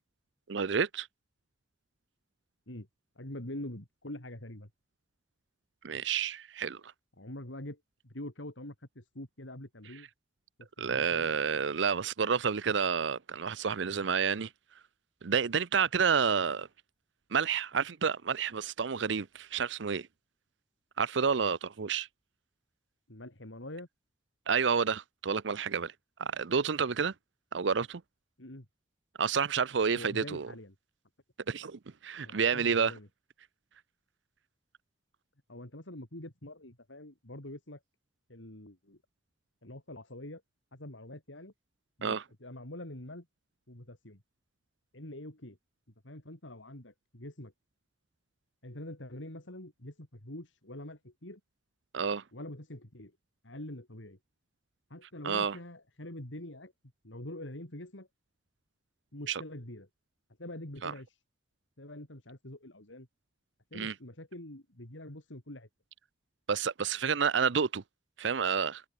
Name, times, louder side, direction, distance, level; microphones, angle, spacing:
voice 1, 0.5-1.1 5.8-6.9 10.8-14.5 15.2-16.7 17.3-20.1 21.0-22.1 24.5-25.9 26.2-27.1 27.5-28.0 29.2-30.5 31.5-32.9 42.0-42.2 51.9-52.2 55.2-55.6 59.3-59.4 60.8-60.9 63.7-63.9 66.5-67.8 68.2-68.8, right 6 dB, 75° right, 0.6 m, -29 dB
voice 2, 3.2-4.7 7.2-10.1 10.6-11.3 23.1-23.9 28.4-28.7 29.9-30.8 32.2-33.1 35.5-37.8 38.3-39.0 39.6-40.4 40.7-41.5 42.0-43.3 43.7-44.2 44.9-45.6 46.0-47.5 48.6-51.4 52.3-53.2 53.4-54.2 54.9-56.7 57.0-58.1 59.1-59.9 60.4-61.2 61.8-63.1 63.7-65.7, left 1 dB, 85° left, 4.2 m, -45 dB
head